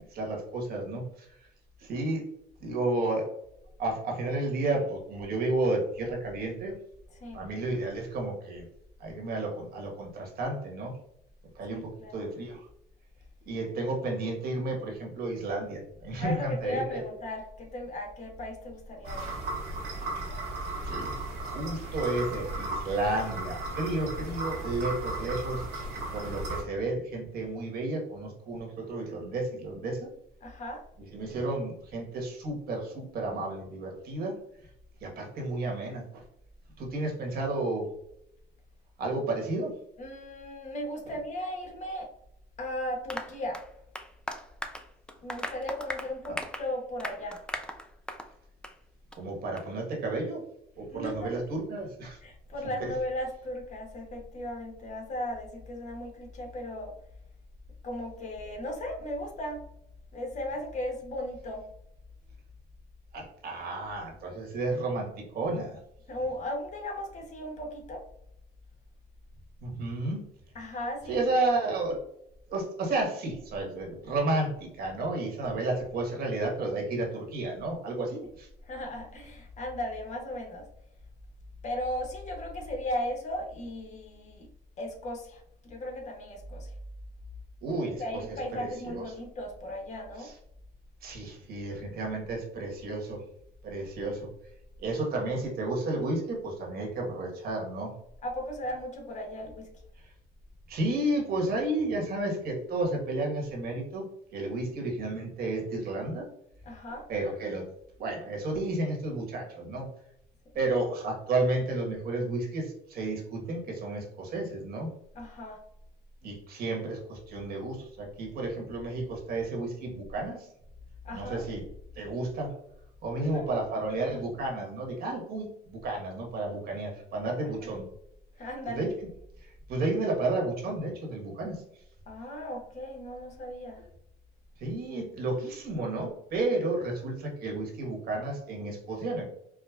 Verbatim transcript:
hacer las cosas, ¿no? Sí, digo, a, a final del día, pues, como yo vivo en tierra caliente, sí. A mí lo ideal es como que irme a lo, a lo contrastante, ¿no? Que haya un poquito de frío. Y tengo pendiente irme, por ejemplo, a Islandia. Me encantaría. Te iba a preguntar, ¿qué te, ¿a qué país te gustaría ir? Sí, justo ese, Islandia. Frío, frío, lejos, lejos. Por lo que se ve, gente muy bella. Conozco uno que otro islandés, islandesa. Ajá. Y se me hicieron gente súper, súper amable, divertida y aparte muy amena. ¿Tú tienes pensado algo parecido? Mm, me gustaría irme a Turquía. Me gustaría conocer un poquito por allá. ¿Como para ponerte cabello? ¿O por las novelas turcas? Por las novelas turcas, efectivamente. Vas a decir que suena muy cliché, pero como que, no sé, me gusta. Se me hace que es bonito. Ah, ah entonces es romanticona. O, aún digamos que sí, un poquito. Uh-huh. Ajá, sí. Sí, o sea, o, o sea, sí, soy romántica, ¿no? Y esa novela se puede hacer realidad, pero hay que ir a Turquía, ¿no? Algo así. Ándale, más o menos. Pero sí, yo creo que sería eso y Escocia. Yo creo que también Escocia. Uy, Escocia es precioso. Hay paisajes muy bonitos por allá, ¿no? Sí, sí, definitivamente es precioso, precioso. Eso también, si te gusta el whisky, pues también hay que aprovechar, ¿no? ¿A poco se da mucho por allá el whisky? Sí, pues ahí ya sabes que todos se pelean ese mérito, que el whisky originalmente es de Irlanda. Ajá. Pero que, lo, bueno, eso dicen estos muchachos, ¿no? Sí. Pero actualmente los mejores whiskies se discuten que son escoceses, ¿no? Ajá. Y siempre es cuestión de gustos. Aquí, por ejemplo, en México está ese whisky Bucanas. Ajá. No sé si te gusta. O mínimo para farolear el Bucanas, ¿no? De ah, uy, Bucanas, ¿no? Para bucanear, para andar de buchón. Ándale. Pues, pues de ahí viene la palabra buchón, de hecho, del Bucanas. Ah, ok, no, no sabía. Sí, loquísimo, ¿no? Pero resulta que el whisky Bucanas en Escocia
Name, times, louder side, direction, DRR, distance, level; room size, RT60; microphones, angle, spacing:
voice 1, 0.1-1.3 1.8-2.2 2.6-3.3 3.8-6.7 7.3-8.7 9.0-10.9 11.5-12.7 13.5-17.0 20.8-21.1 21.4-25.6 26.1-30.1 31.1-34.3 35.0-36.2 36.8-37.9 39.0-39.7 46.3-46.4 49.2-50.4 50.8-52.2 52.8-52.9 63.1-65.8 69.6-70.2 71.1-72.0 72.5-78.5 87.6-89.0 90.2-90.4 91.0-93.2 93.6-94.3 94.8-97.9 100.7-106.3 107.1-107.7 108.0-109.9 110.5-114.9 116.2-120.5 121.1-121.6 121.9-122.5 123.0-127.9 128.7-128.9 129.4-131.6 134.6-139.3, right 2 dB, 65° right, 0 dB, 1.3 m, -32 dB
voice 2, 11.7-12.1 16.2-19.4 30.4-30.8 40.0-42.1 42.6-43.6 45.2-47.4 50.9-51.3 52.2-56.9 57.8-59.6 60.1-61.6 66.1-68.0 70.5-71.2 78.7-80.7 81.6-84.5 84.8-86.7 87.7-90.3 98.2-99.7 104.5-104.6 106.6-107.1 115.1-115.6 121.0-121.4 123.1-123.6 127.4-127.7 128.4-128.9 132.1-133.8, left 1 dB, 45° left, 2 dB, 1.0 m, -36 dB
sound 1, 19.0-26.6, right 2 dB, 85° right, 1.5 m, -35 dB
Applause, 43.1-48.3 48.6-48.8 49.1-49.2 49.6-49.7, left 1 dB, 5° left, 0.4 m, -39 dB
4.8 x 2.2 x 2.4 m, 0.74 s
cardioid pair, 110°, 17 cm